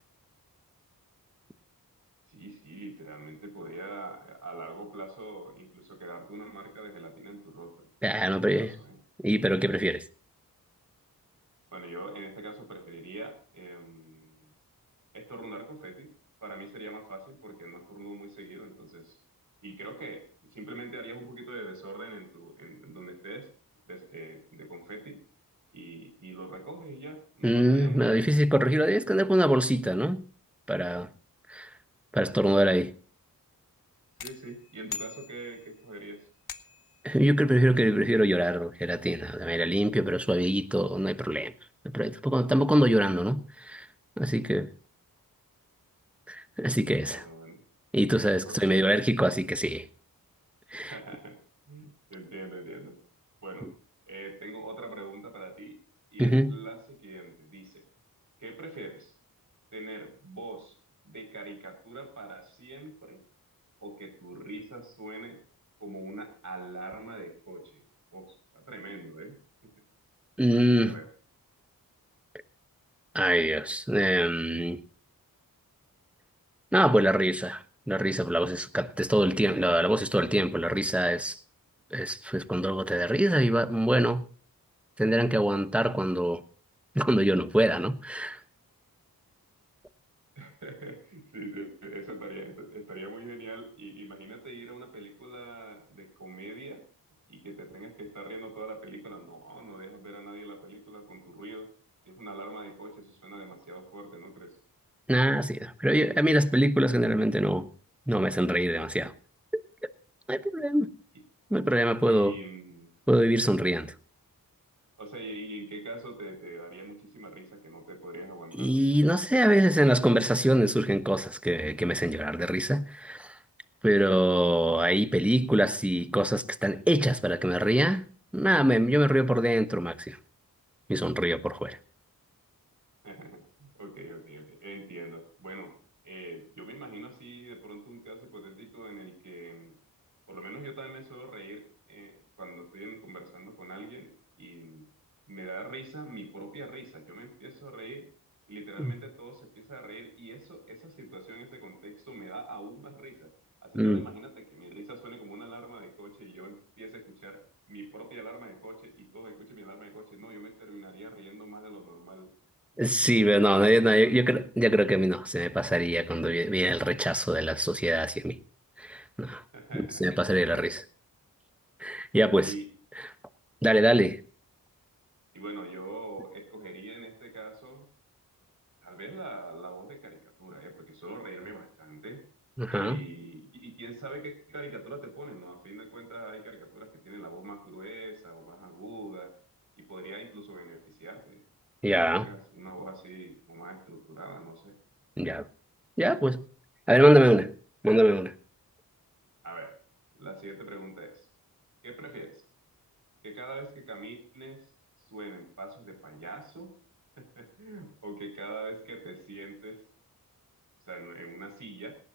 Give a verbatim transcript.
Sí, sí, literalmente podría a largo plazo incluso quedarte una marca de gelatina en tu ropa. Ah, no, pero, Peligroso, ¿eh? ¿y pero qué prefieres? Bueno, yo en este caso preferiría em, estornudar confeti. Para mí sería más fácil porque no estornudo muy seguido, entonces, y creo que simplemente harías un poquito de desorden en tu, en, en donde estés, des- eh, de, confeti, y, y lo recoges y ya, no pasaría Mm, no, nada. difícil corregirlo. Debes tener una bolsita, ¿no? Para, para estornudar ahí. Sí, sí. ¿Y en tu caso qué, qué escogerías? Yo que prefiero que prefiero llorar gelatina. De manera limpio, pero suavito, no hay problema. Pero tampoco, tampoco ando llorando, ¿no? Así que, así que eso. Bueno, bueno. Y tú sabes que Ok. soy medio alérgico, así que sí. Entiendo, entiendo. Bueno, eh, tengo otra pregunta para ti y es Ujú. la siguiente. Dice, ¿qué prefieres? ¿Tener voz de caricatura para siempre o que tu risa suene como una alarma de coche? Oh, está tremendo, ¿eh? A Mm, ver, ay, Dios. Em, no, pues la risa. La risa, pues la voz es, ca- es todo el tiempo. La, la voz es todo el tiempo. La risa es, es pues, cuando algo te da risa y va, bueno, tendrán que aguantar cuando, cuando yo no pueda, ¿no? sí, sí, eso estaría, estaría muy genial. Y imagínate ir a una película de comedia y que te tengas que estar riendo toda la película. No, no dejas ver a nadie la película con tu ruido. Es una alarma de coche, eso suena demasiado fuerte, ¿no crees? Ah, sí. Pero yo- a mí las películas generalmente no, no me hacen reír demasiado. No hay problema. Y, No hay problema, y, puedo, mm, puedo vivir sonriendo. o sea, ¿y en qué caso te, te daría muchísima risa que no te podrías aguantar? Y no sé, a veces en las conversaciones surgen cosas que, que me hacen llorar de risa, pero hay películas y cosas que están hechas para que me ría. Nada, me- yo me río por dentro, máximo, y sonrío por fuera. Ok, ok, ok, entiendo. Bueno, eh, yo me imagino así de pronto un caso hipotético en el que, por lo menos yo también me suelo reír eh, cuando estoy en- conversando con alguien y me da risa mi propia risa. Yo me empiezo a reír y literalmente todo se empieza a reír y eso, esa situación, ese contexto me da aún más risa. Así que ahora Mm. imagínate que mi risa suene como una alarma de coche y yo empiece a escuchar mi propia alarma de coche y todos escuchen mi alarma de coche. No, yo me terminaría riendo más de lo normal. Sí, pero no, no, yo, no, yo- yo creo, yo creo que a mí no, se me pasaría cuando vi- viene el rechazo de la sociedad hacia mí. No, se me pasaría la risa. Ya pues, Y, dale, dale. y bueno, yo escogería en este caso tal vez la, la voz de caricatura, ¿eh? Porque suelo reírme bastante. Ajá. Y, y quién sabe qué caricatura te ponen, ¿no? A fin de cuentas hay caricaturas que tienen la voz más gruesa o más aguda y podría incluso beneficiarte que Ya, tengas una voz así como más estructurada, no sé. ya. Ya pues. A ver, mándame una. Mándame una. A ver, la siguiente pregunta es, ¿qué prefieres? ¿Que cada vez que camines suenen pasos de payaso o que cada vez que te sientes, o sea, en en una silla,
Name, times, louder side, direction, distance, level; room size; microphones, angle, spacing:
voice 1, 2.3-7.9 8.2-9.0 11.7-14.5 15.1-16.1 16.4-19.2 19.6-20.2 20.5-23.5 23.9-25.2 25.7-28.3 34.2-36.3 47.0-47.6 48.4-49.0 50.9-51.4 51.7-53.0 53.4-53.7 54.1-55.8 56.1-57.8 58.4-59.1 59.7-60.8 61.0-63.2 63.8-65.4 65.8-67.8 68.1-69.4 69.6-69.7 70.5-71.1 90.4-96.8 97.3-101.7 102.0-104.6 112.0-112.9 115.0-118.7 133.0-135.7 136.0-139.7 140.3-144.1 144.4-144.9 145.3-148.1 148.5-153.3 153.6-157.4 157.7-162.3 162.7-164.2 169.5-170.0 170.3-170.6 172.3-172.7 175.3-177.9 178.8-182.2 182.7-189.3 189.8-191.4 192.1-194.8 199.4-199.8 200.2-201.3 201.8-202.4 203.2-204.7 205.0-206.7 207.2-209.8 210.9-212.0, right 2 dB, 55° right, 5.8 m, -43 dB
voice 2, 8.0-8.7 9.2-10.0 27.4-30.2 30.7-31.1 31.5-31.7 32.1-32.9 37.0-41.5 41.9-43.9 44.2-44.7 46.3-47.2 47.9-49.9 50.7-51.0 56.2-56.6 70.4-70.9 73.1-74.8 76.7-81.4 81.9-84.2 85.0-86.4 86.9-88.4 105.1-107.7 108.1-109.1 110.3-110.9 111.5-112.3 113.1-113.9 118.6-123.4 123.8-128.0 128.3-130.2 130.9-131.8 148.8-148.9 153.7-154.0 162.8-168.4 168.8-169.4 169.7-170.8 171.8-172.5 173.6-174.2 182.6-183.0 191.8-192.3 195.2-195.4 196.0-196.5 196.9-197.5 197.8-198.3, right 1 dB, 5° right, 1.1 m, -24 dB
sound 1, 34.2-35.8 36.5-37.0, left 6 dB, 85° left, 1.1 m, -41 dB
18.0 x 18.0 x 2.8 m
wide cardioid pair, 75°, 37 cm